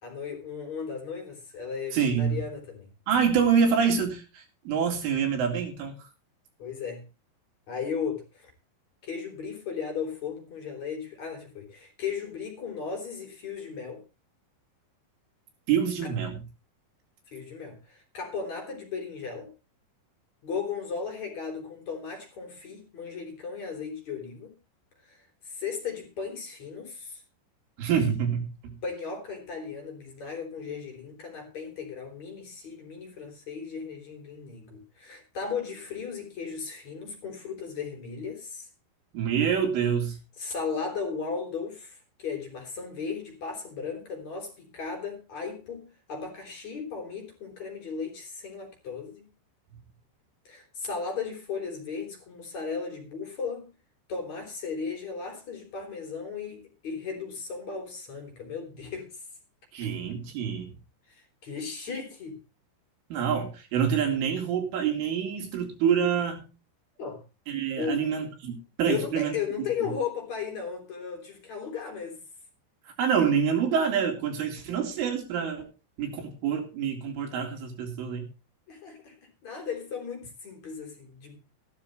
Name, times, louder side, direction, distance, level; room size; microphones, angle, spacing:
voice 1, 0.0-2.9 6.6-7.0 7.7-8.5 9.0-14.0 16.0-16.1 17.3-19.5 20.4-24.5 25.0-27.2 28.8-38.7 40.4-49.3 50.4-53.7 54.1-59.1 61.1-62.4 67.0-67.2 67.8-68.0 68.9-72.2 78.7-81.4, left 5 dB, 40° left, 4.3 m, -36 dB
voice 2, 1.9-2.4 3.1-6.0 15.7-16.4 27.8-28.7 39.1-40.2 59.7-60.7 63.1-66.5 67.5-69.4 73.0-75.7 76.0-78.3, right 7 dB, 90° right, 6.0 m, -26 dB
16.0 x 12.5 x 3.2 m
omnidirectional pair, 5.4 m